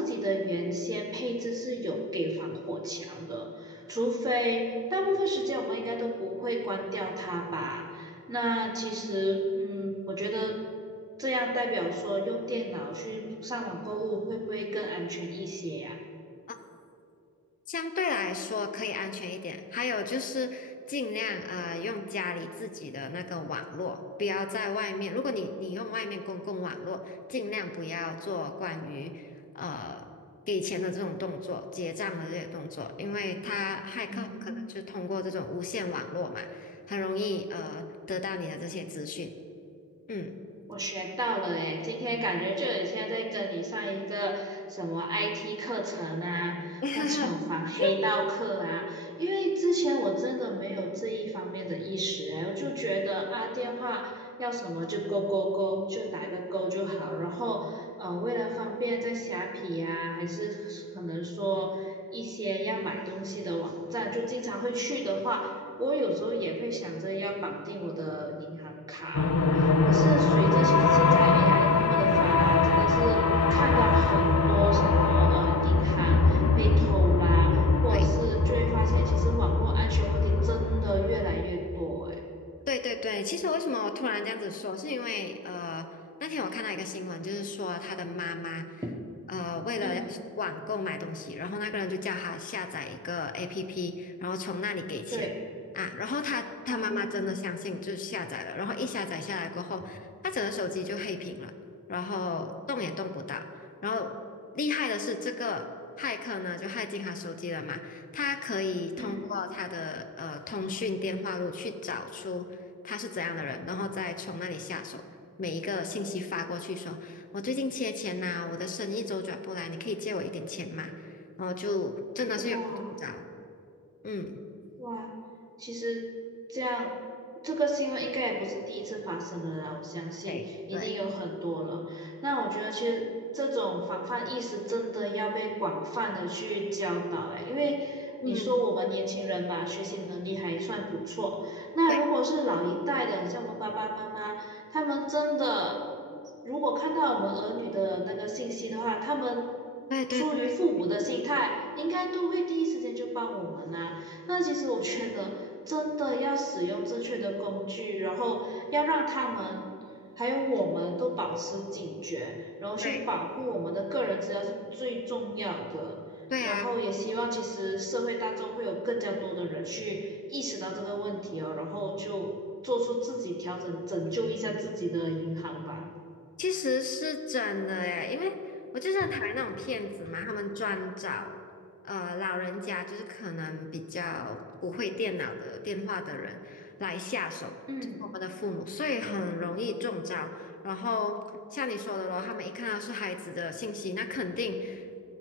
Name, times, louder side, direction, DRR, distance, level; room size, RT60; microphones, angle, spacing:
voice 1, 0.0-10.6 11.2-16.0 34.1-34.7 40.7-82.2 88.8-88.9 89.8-90.1 95.1-95.3 96.7-97.4 109.0-109.3 122.4-122.9 124.8-125.1 125.6-126.0 126.5-126.9 127.4-145.8 146.4-149.5 150.1-159.7 160.2-166.0 166.4-172.4 172.6-175.9 187.7-188.0, right 1 dB, 15° right, 3 dB, 0.9 m, -31 dB
voice 2, 17.7-29.3 29.5-30.0 30.5-39.4 40.1-40.3 46.8-47.3 47.8-47.9 77.9-78.0 82.7-85.9 86.2-88.8 89.3-95.3 95.7-101.5 101.9-103.5 103.8-104.1 104.5-105.7 106.0-112.5 112.8-115.0 115.4-121.1 121.4-122.6 123.0-123.2 124.0-124.4 130.3-130.5 130.7-130.9 138.2-138.6 141.9-142.0 149.9-150.8 162.8-163.1 166.3-166.7 176.4-178.3 178.7-181.3 181.9-187.6 188.0-191.2 191.5-194.9, left 4 dB, 40° left, 7 dB, 0.6 m, -33 dB
sound 1, 69.1-81.4, left 3 dB, 85° left, 0.6 m, -22 dB
15.0 x 8.1 x 4.5 m, 2.6 s
head